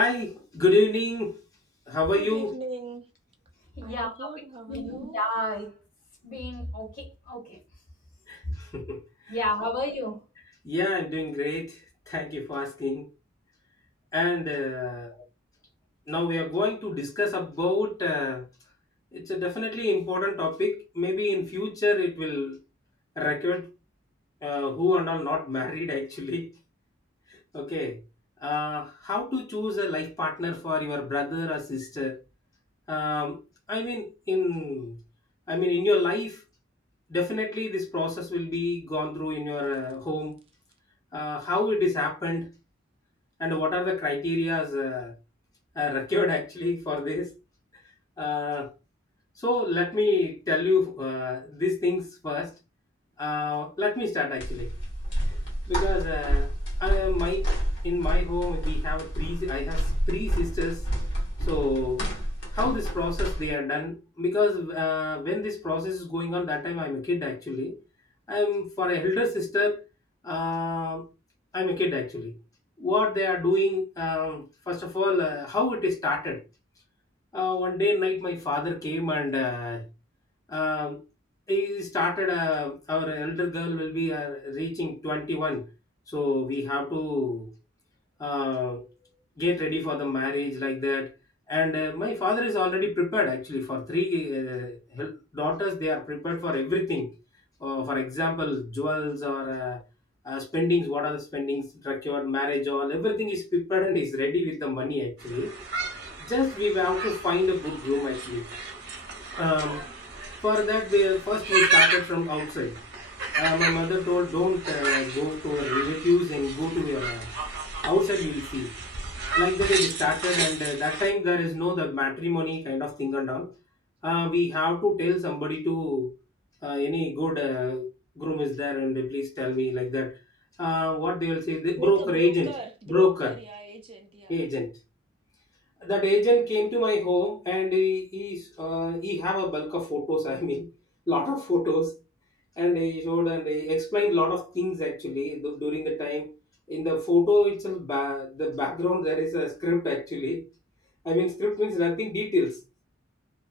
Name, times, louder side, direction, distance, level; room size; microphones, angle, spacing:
voice 1, 0.0-1.3 1.9-2.5 8.3-9.0 10.6-11.8 12.1-13.1 14.1-15.1 16.1-18.4 19.1-22.6 23.2-23.7 24.4-26.5 27.5-28.0 28.4-32.2 32.9-33.4 33.7-35.0 35.5-36.4 37.1-40.3 41.1-42.5 43.4-45.1 45.8-47.3 48.2-48.7 49.4-52.5 53.2-54.7 55.3-55.4 55.7-56.5 56.8-57.5 57.8-60.8 61.5-62.0 62.5-67.8 68.3-69.8 70.2-71.1 71.5-72.3 72.8-76.4 77.3-79.8 80.5-81.0 81.5-85.6 86.1-87.5 88.2-88.8 89.4-91.1 91.5-97.1 97.6-99.8 100.2-105.5 106.3-108.4 109.3-109.8 110.4-112.7 113.4-117.3 117.8-118.7 119.3-123.5 124.0-126.1 126.6-127.9 128.2-130.1 130.6-132.5 132.9-133.3 134.3-134.7 135.8-140.7 141.1-141.9 142.6-146.3 146.7-150.4 151.0-152.6, left 2 dB, 20° left, 0.5 m, -27 dB
voice 2, 2.2-3.1 3.8-5.2 131.8-134.4, right 2 dB, 30° right, 0.4 m, -38 dB
voice 3, 3.8-4.3 4.7-5.7 6.2-7.6 8.4-8.5 9.3-10.2, left 1 dB, 45° left, 0.9 m, -31 dB
sound 1, 54.4-63.5, equal, 65° left, 1.3 m, -28 dB
sound 2, 105.2-121.1, right 3 dB, 60° right, 0.8 m, -30 dB
2.6 x 2.4 x 2.3 m
head